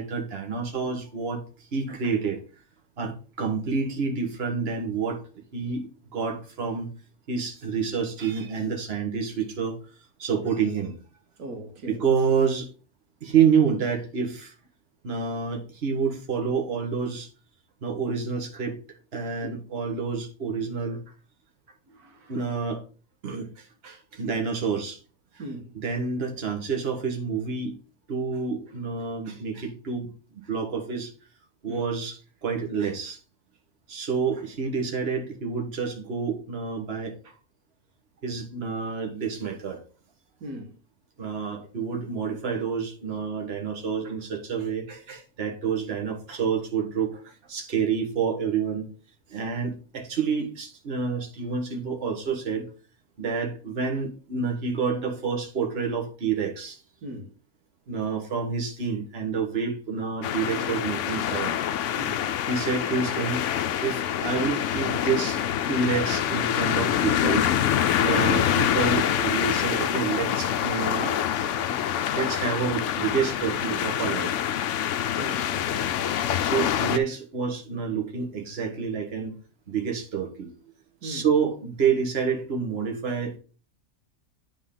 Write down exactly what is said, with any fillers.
The dinosaurs what he created are completely different than what he got from his research team and the scientists which were supporting him, Okay. because he knew that if uh, he would follow all those uh, original script and all those original uh, dinosaurs, Hmm. then the chances of his movie to uh, make it to block office was quite less. So he decided he would just go uh, by his uh, this method. Hmm. Uh, he would modify those uh, dinosaurs in such a way that those dinosaurs would look scary for everyone. And actually, uh, Steven Silver also said that when uh, he got the first portrayal of T Rex Hmm. uh, from his team and the way uh, T Rex was making sound, he said to his team, if I will keep this T Rex in front of people, uh, people will say, okay, let's, uh, let's have a biggest turkey of our life. So T Rex was uh, looking exactly like an biggest turkey. Hmm. So they decided to modify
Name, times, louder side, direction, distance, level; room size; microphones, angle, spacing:
voice 1, 0.0-1.4 1.7-2.4 3.0-5.2 5.5-6.9 7.3-9.8 10.2-11.0 11.9-12.7 13.2-14.5 15.0-17.3 17.8-18.8 19.1-21.0 22.3-22.8 23.2-25.0 25.3-25.4 25.8-27.7 28.1-30.1 30.4-31.1 31.6-33.2 33.9-37.2 38.2-39.8 41.2-48.9 49.3-52.7 53.2-56.8 57.9-61.6 62.5-63.4 63.8-65.4 65.7-67.5 68.0-71.8 72.1-74.4 76.4-79.3 79.7-80.5 81.0-83.4, right 6 dB, 45° right, 1.5 m, -28 dB
voice 2, 11.4-12.0 19.4-19.5 21.9-22.4 25.4-25.8 31.7-31.8 40.4-40.8 57.0-57.3 62.0-62.3 75.2-75.9 81.0-81.3, equal, 85° right, 1.7 m, -39 dB
sound 1, 60.2-77.0, left 10 dB, 65° left, 0.8 m, -26 dB
9.1 x 3.7 x 3.7 m
omnidirectional pair, 1.5 m